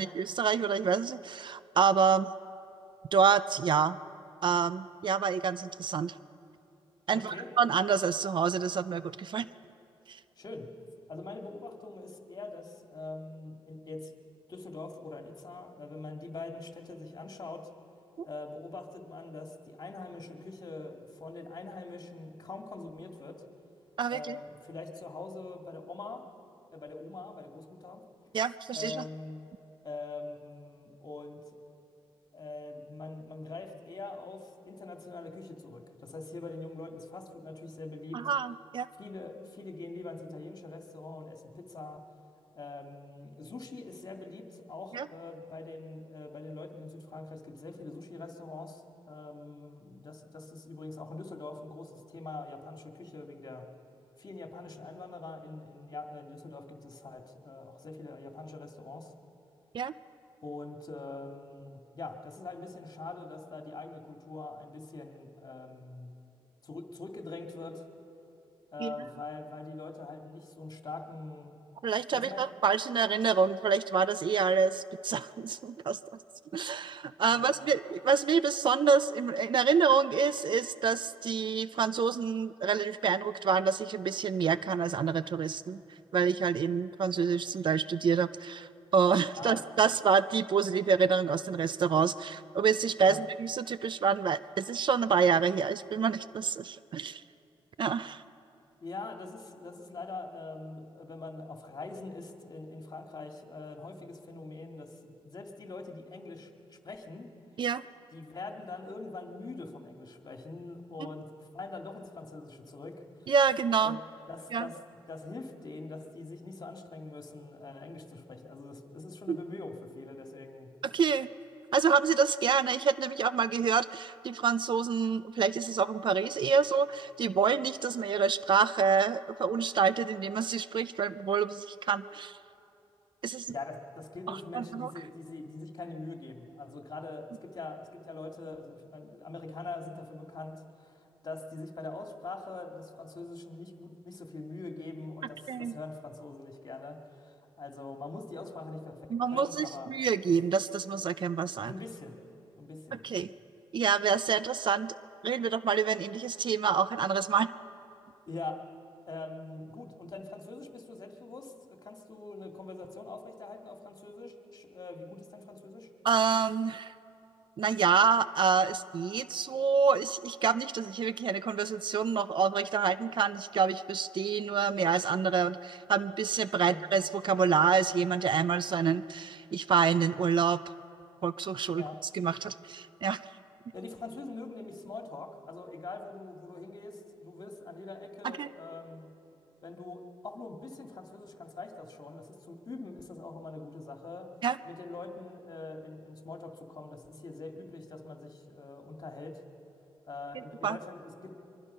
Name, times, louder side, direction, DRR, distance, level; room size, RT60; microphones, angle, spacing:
voice 1, 0.0-2.3 3.1-4.0 4.4-6.1 7.1-9.5 10.1-10.2 18.2-18.3 24.0-24.4 28.3-29.0 38.1-38.9 44.9-45.1 59.7-59.9 68.8-68.9 71.8-76.0 76.5-85.8 86.1-97.2 97.8-98.2 107.6-107.8 113.3-114.0 114.5-114.7 119.3-119.4 120.8-121.3 121.7-132.4 133.2-133.5 134.3-134.9 145.5-145.7 149.1-151.7 152.9-153.3 153.7-155.0 155.2-157.5 166.0-166.9 167.6-180.6 181.2-181.8 182.1-183.2 188.2-188.5 194.4-194.6 200.6-200.8, right 6 dB, 60° right, 16 dB, 0.5 m, -27 dB
voice 2, 7.1-7.5 10.4-10.7 11.1-14.1 14.5-17.7 18.2-23.4 24.1-26.2 26.7-28.1 28.7-29.5 29.8-31.4 32.3-38.2 39.0-42.0 42.6-53.7 54.2-59.1 60.4-66.1 66.6-67.8 68.7-71.5 72.1-72.4 77.3-77.5 89.4-89.6 93.1-93.2 98.8-107.3 108.1-113.3 113.8-114.0 114.3-114.8 115.1-120.7 133.5-149.9 151.7-152.2 152.6-153.0 158.3-158.6 159.1-165.9 176.6-176.8 181.7-182.0 183.7-189.1 189.6-194.3 194.6-199.4 200.0-201.3, left 3 dB, 45° left, 3 dB, 2.1 m, -43 dB
24.0 x 22.5 x 5.5 m, 2.8 s
cardioid pair, 95°, 9 cm